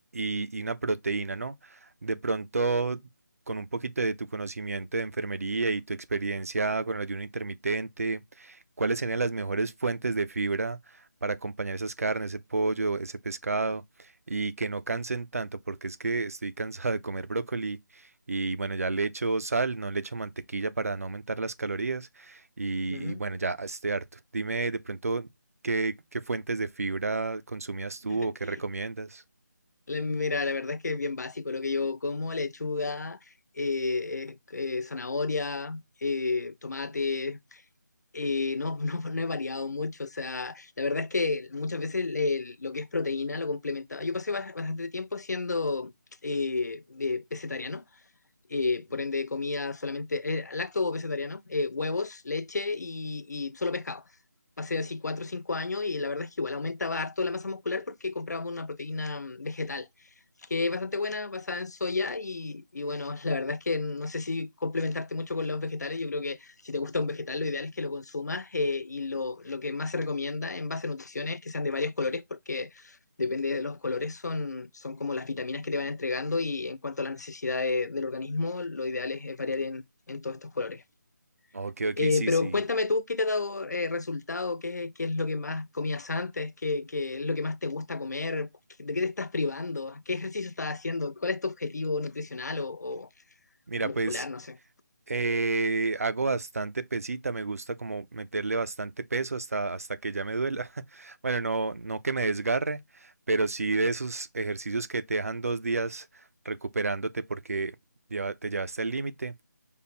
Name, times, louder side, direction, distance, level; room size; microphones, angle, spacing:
voice 1, 0.0-3.1 3.5-25.3 25.6-29.2 81.5-82.5 93.7-94.2 95.1-107.8 108.1-109.4, right 3 dB, 50° right, 0.4 m, -31 dB
voice 2, 22.9-23.2 28.1-28.3 29.9-37.6 38.1-45.9 46.2-47.8 48.5-54.0 54.6-59.9 60.5-80.8 82.0-88.5 88.8-93.1 93.8-94.5, left 3 dB, 60° left, 0.6 m, -31 dB
5.3 x 2.0 x 4.2 m
figure-of-eight pair, 180°, 10 cm